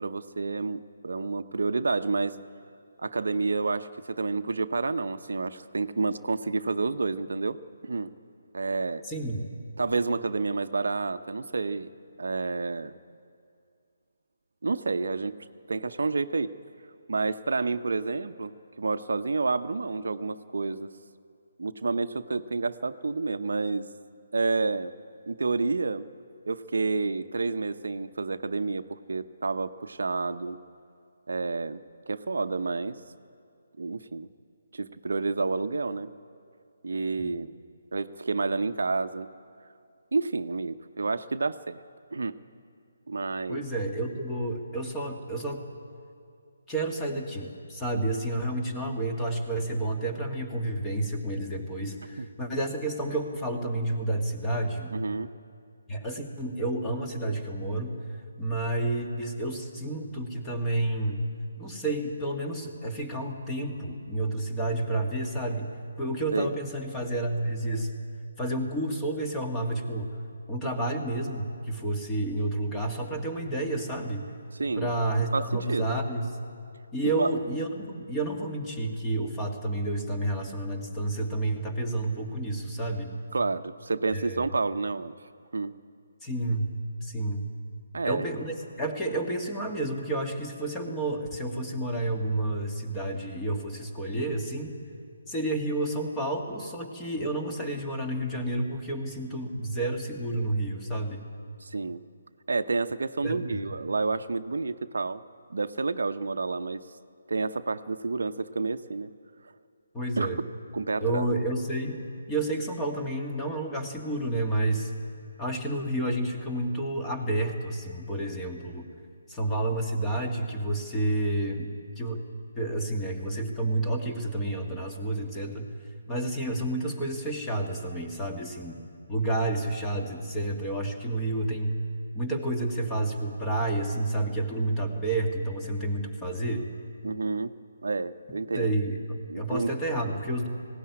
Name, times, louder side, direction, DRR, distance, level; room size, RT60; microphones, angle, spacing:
voice 1, 0.0-2.4 3.0-7.6 7.8-8.1 8.5-9.0 9.8-11.9 12.2-12.9 14.6-15.3 15.7-16.5 17.1-18.5 18.8-20.9 21.6-23.8 24.3-24.9 25.3-26.0 26.5-30.6 31.3-31.8 32.1-33.0 33.8-34.3 34.7-36.1 36.8-37.5 37.9-39.3 40.1-41.8 42.1-42.4 43.1-43.6 52.2-52.3 54.9-55.3 66.3-66.6 74.5-74.9 75.3-75.9 77.0-77.3 83.3-85.1 85.5-85.7 87.9-88.3 101.6-102.0 102.5-105.2 105.5-106.8 107.3-109.1 110.2-110.3 110.7-111.3 137.0-137.5 137.8-138.7 139.3-139.8, right 3 dB, 70° right, 10 dB, 0.8 m, -29 dB
voice 2, 9.1-9.4 37.2-37.3 43.5-45.6 46.7-54.9 55.9-57.9 58.4-61.2 61.6-67.9 68.4-70.1 70.5-74.2 74.8-76.3 76.9-83.1 84.1-84.4 86.2-86.7 87.0-87.5 88.0-94.7 95.3-101.2 103.2-103.7 109.9-110.4 111.0-112.0 112.3-114.9 115.4-118.9 119.3-121.7 122.0-122.2 122.6-125.7 126.1-128.8 129.1-131.8 132.1-136.7 138.5-139.0 139.4-140.5, right 1 dB, 15° left, 2 dB, 2.2 m, -30 dB
18.5 x 16.5 x 9.7 m, 2.3 s
figure-of-eight pair, 145°, 0 cm